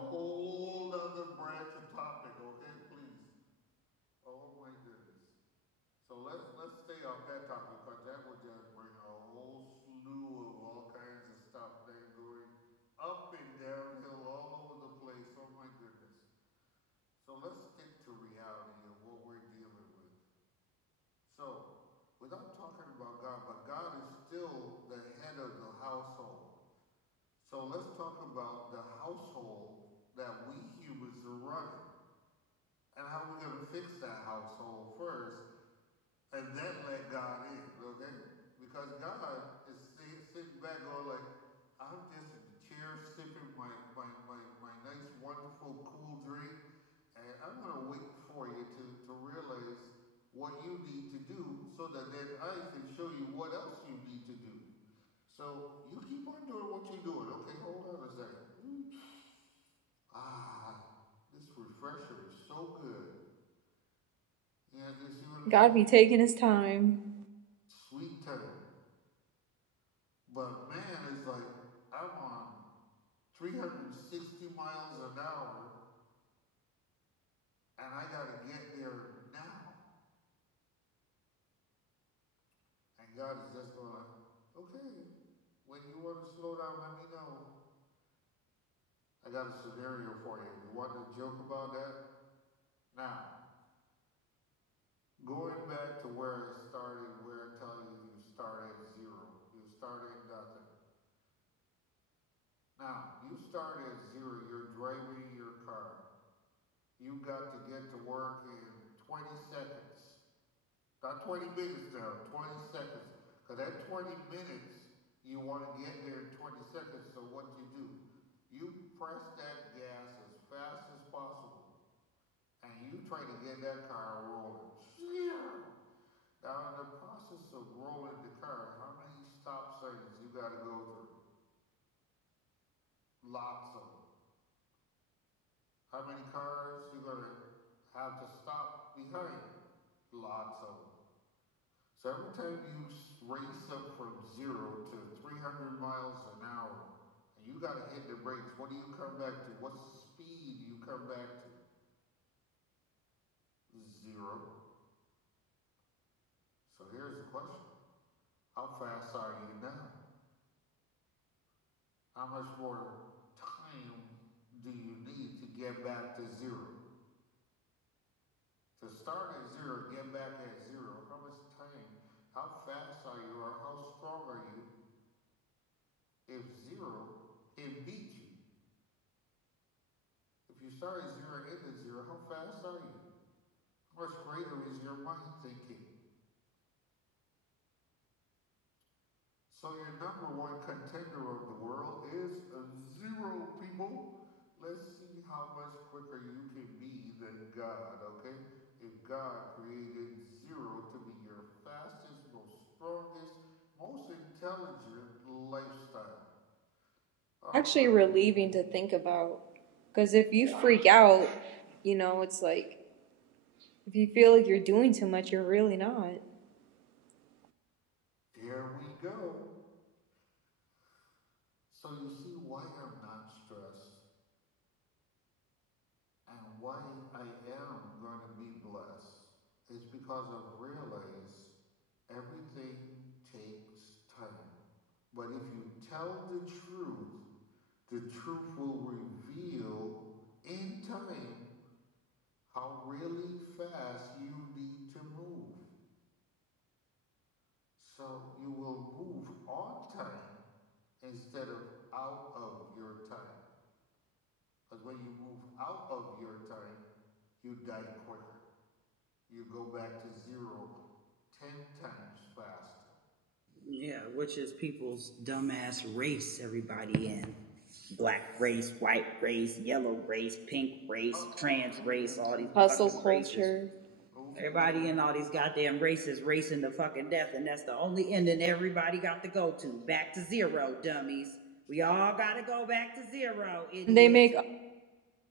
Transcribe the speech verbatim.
a whole other branch of topic, okay, please. Oh my goodness. So let's let's stay off that topic, because that would just bring a whole slew of all kinds of stuff there going up and downhill all over the place. Oh my goodness. So let's stick to reality of what we're dealing with. So, without talking about God, but God is still the head of the household. So let's talk about the household that we humans are running. And how we're going to fix that household first, and then let God in, okay? Because God is sitting back going like, I'm just in the chair sipping my, my, my, my nice, wonderful, cool drink, and I'm going to wait for you to, to realize what you need to do so that then I can show you what else you need to do. So you keep on doing what you're doing. Okay, hold on a second. Ah, this refresher is so good. Yeah, this God be taking his time. Sweet time. But man, it's like I'm on three hundred sixty miles an hour and I gotta get there now. And God is just going, okay, when you want to slow down, let me know. I got a scenario for you. You want to joke about that? Now, going back to where I started, where I tell you you start at zero. You start at nothing. Now, you start at zero. You're driving your car. You got to get to work in twenty seconds. Not twenty minutes now, twenty seconds. Because at twenty minutes, you want to get there in twenty seconds, so what you do? You press that gas as fast as possible, and you try to get that car rolling. Now, in the process of rolling the car, how many stop signs you got to go through? Lots of them. How many cars you going to have to stop behind? Lots of them. So every time you race up from zero to three hundred miles an hour, and you got to hit the brakes, what do you come back to? What speed do you come back to? Zero. So here's the question. How fast are you now? How much more time do you need to get back to zero? To start at zero, get back at zero, how much time, how fast are you, or how strong are you if zero can beat you? If you start at zero and end at zero, how fast are you? How much greater is your mind thinking? So your number one contender of the world is a zero, people. Let's see how much quicker you can be than God, okay? If God created zero to be your fastest, most strongest, most intelligent lifestyle. Um, Actually relieving to think about. Because if you freak out, you know, it's like, if you feel like you're doing too much, you're really not. There we go. So you see why I'm not stressed and why I am going to be blessed is because I've realized everything takes time. But if you tell the truth, the truth will reveal in time how really fast you need to move. So you will move on time instead of out of your time. Because when you move out of your time, you die quicker. You go back to zero ten times faster. Yeah, which is people's dumbass race everybody in. Black race, white race, yellow race, pink race, trans race, all these hustle culture. Races. Everybody in all these goddamn races racing to fucking death, and that's the only ending everybody got to go to. Back to zero, dummies. We all got to go back to zero. Idiots. They make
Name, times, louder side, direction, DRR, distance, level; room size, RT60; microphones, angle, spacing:
voice 1, 0.0-3.2 4.2-5.2 6.1-12.5 13.0-16.2 17.3-20.1 21.3-21.6 22.2-26.5 27.5-29.8 30.1-31.8 32.9-35.6 36.3-38.3 38.6-41.3 41.8-49.9 50.3-54.6 55.0-59.5 60.1-60.9 61.3-63.1 64.7-65.9 67.7-68.6 70.3-71.5 71.9-72.6 73.3-75.7 77.8-79.8 83.0-84.1 84.5-85.1 85.7-87.5 89.2-92.0 92.9-93.3 95.2-100.7 102.8-106.0 107.0-110.2 111.0-114.9 115.2-117.9 118.5-121.6 122.6-125.7 126.0-131.1 133.2-134.0 135.9-137.4 137.9-138.7 138.9-139.5 140.1-140.9 142.0-146.9 147.4-151.6 153.7-154.4 156.7-157.7 158.5-159.9 162.1-163.0 163.4-164.1 164.5-166.7 168.8-174.7 176.3-177.1 177.6-178.3 180.5-183.0 183.9-185.8 189.5-194.2 194.6-206.2 207.4-208.5 218.3-219.5 220.8-221.1 221.7-224.0 226.3-229.3 229.7-231.5 232.1-234.5 235.1-237.1 237.6-240.0 240.4-241.4 242.5-245.7 247.8-250.4 251.0-253.4 254.7-256.8 257.4-258.4 259.3-260.8 261.3-262.9 271.1-272.9 274.1-275.2, left 4 dB, 90° left, -2 dB, 3.3 m, -47 dB
voice 2, 65.5-67.0 207.5-209.4 209.9-211.5 211.8-212.6 213.9-216.2 272.6-273.7 283.9-284.4, right 13 dB, 85° right, 17 dB, 0.6 m, -25 dB
voice 3, 263.6-267.3 267.7-273.5 274.3-281.3 281.7-284.4, right 4 dB, 20° right, 9 dB, 1.2 m, -34 dB
19.5 x 13.5 x 4.0 m, 1.3 s
hypercardioid pair, 60°, 43 cm